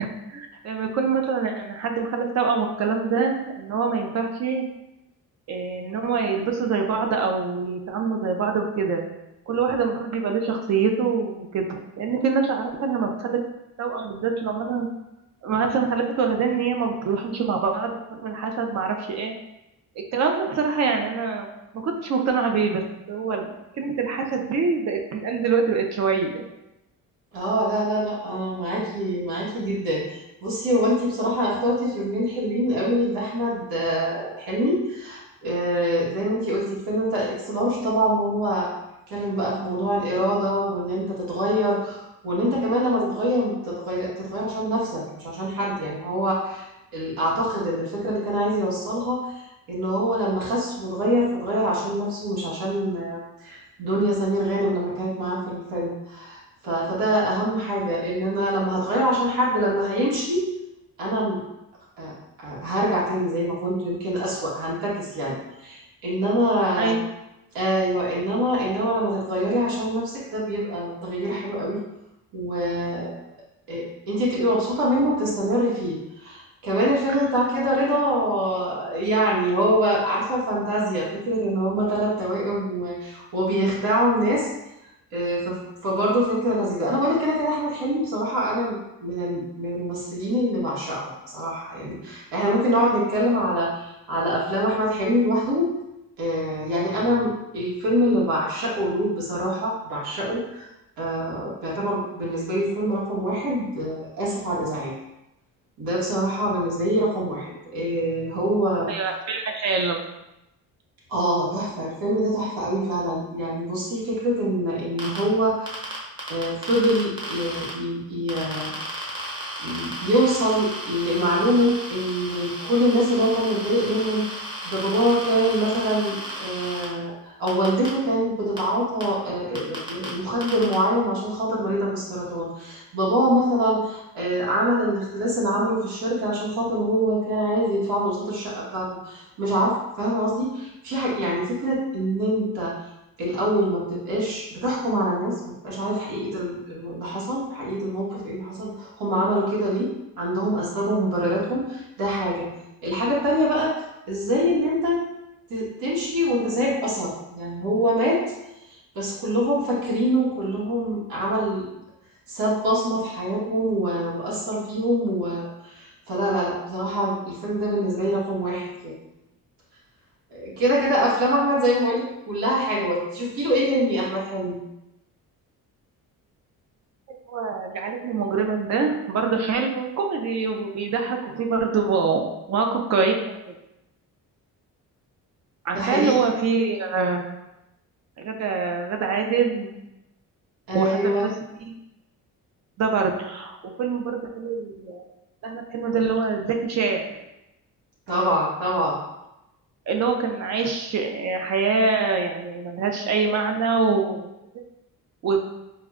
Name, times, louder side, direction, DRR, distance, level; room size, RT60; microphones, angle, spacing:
voice 1, 0.0-4.7 5.5-9.0 9.5-13.4 13.8-14.9 15.4-19.3 20.1-21.5 21.7-26.4 66.8-67.0 77.1-77.2 108.9-110.0 177.3-183.5 185.6-187.4 188.2-189.7 190.7-191.3 191.6-191.8 192.8-195.0 195.4-197.2 199.9-204.3 205.2-205.4, right 5 dB, 50° right, 4 dB, 0.5 m, -25 dB
voice 2, 27.3-38.7 39.1-46.7 46.9-60.4 61.0-61.4 62.0-62.1 62.4-65.3 65.6-66.9 67.5-71.8 72.3-73.2 73.7-84.5 85.1-88.8 89.0-95.7 96.2-100.7 101.0-104.9 105.8-108.9 111.1-115.9 116.3-119.3 119.6-124.4 124.6-142.7 143.2-149.9 150.2-152.5 152.8-153.7 154.1-155.0 155.5-158.2 158.9-161.7 162.3-168.9 170.3-174.6 185.7-186.1 190.7-191.2 198.1-199.0, equal, 80° right, -6 dB, 1.2 m, -24 dB
sound 1, 115.0-115.2 115.7-117.7 118.3-126.8 127.5-127.9 128.6-128.7 129.0-129.1 129.5-130.1 130.4-130.7, right 1 dB, 15° right, 0.7 m, -34 dB
4.8 x 2.1 x 2.4 m, 0.90 s
cardioid pair, 140°, 36 cm